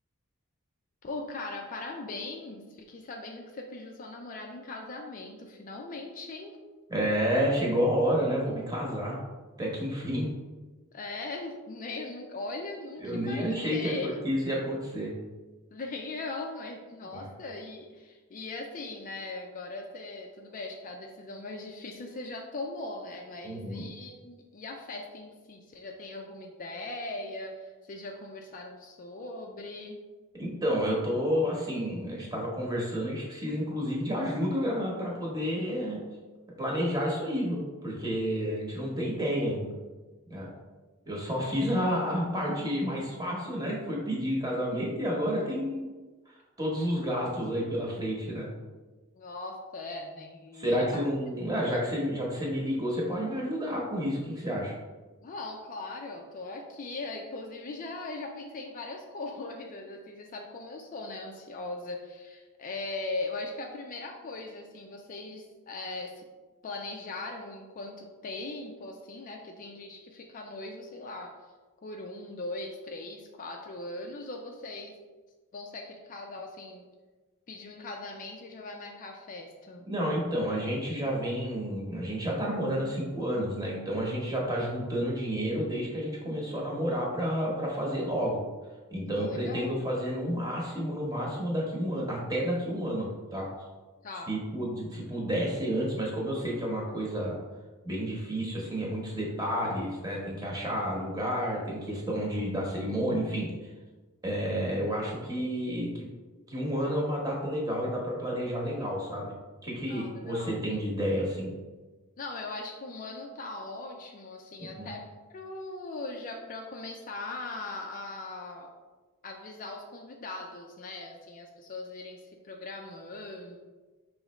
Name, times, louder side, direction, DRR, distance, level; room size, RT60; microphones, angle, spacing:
voice 1, 1.0-6.6 10.9-14.2 15.7-30.0 49.1-51.0 51.5-51.9 55.2-66.3 66.6-71.3 71.8-74.9 75.5-76.8 77.5-79.8 89.1-89.8 94.0-94.3 109.9-110.6 112.2-115.0 115.3-118.7 119.2-123.6, left 2 dB, 40° left, 2 dB, 0.4 m, -40 dB
voice 2, 6.9-9.2 9.6-10.3 13.0-15.1 17.1-17.3 23.4-23.8 30.4-36.0 36.6-39.7 40.3-40.5 41.1-45.9 46.6-48.5 50.5-54.7 79.9-88.4 88.9-93.5 94.3-97.4 97.8-103.5 104.2-106.1 106.5-109.3 109.6-111.5 114.8-114.9, equal, 15° right, -3 dB, 1.0 m, -30 dB
4.9 x 3.1 x 3.1 m, 1.3 s
head